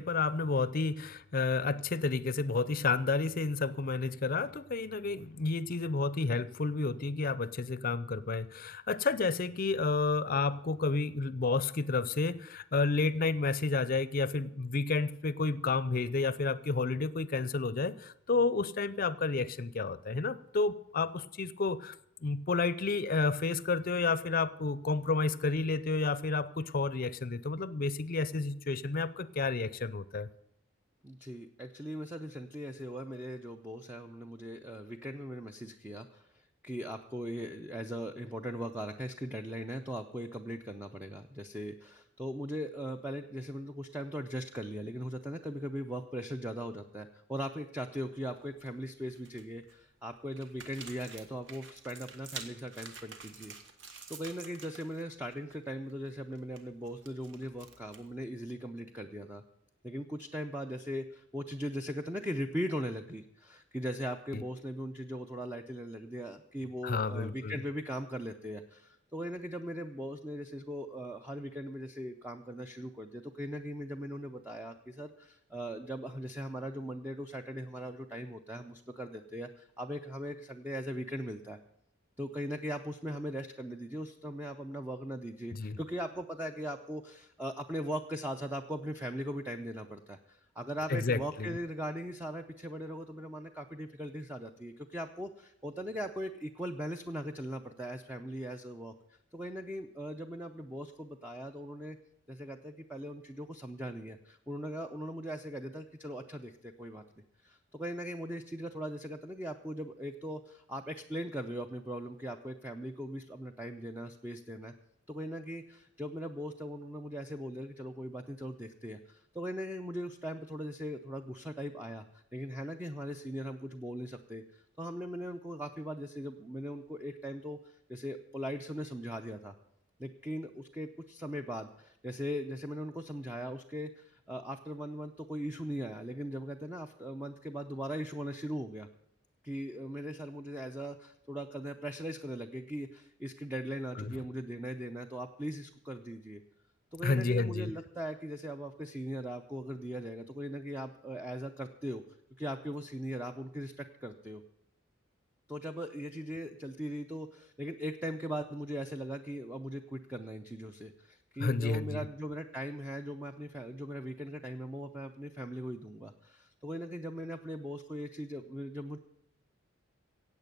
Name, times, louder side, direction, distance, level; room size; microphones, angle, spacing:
voice 1, 0.0-22.0 22.2-30.3 64.3-64.4 66.8-67.6 85.5-85.8 90.9-91.6 144.0-144.1 147.0-147.7 161.4-162.1, left 4 dB, 45° left, 0.6 m, -31 dB
voice 2, 31.0-36.3 36.6-53.5 54.1-59.4 59.8-81.6 82.2-98.9 99.3-102.0 102.3-107.0 107.4-114.7 115.1-127.6 127.9-129.5 130.0-138.9 139.4-146.4 146.9-152.0 152.4-154.4 155.5-169.0, equal, 10° right, 0.6 m, -39 dB
sound 1, 48.2-48.7 49.1-49.7 50.3-55.0 55.3-55.6 55.9-58.2, right 5 dB, 65° right, 1.6 m, -49 dB
16.0 x 8.4 x 6.7 m
head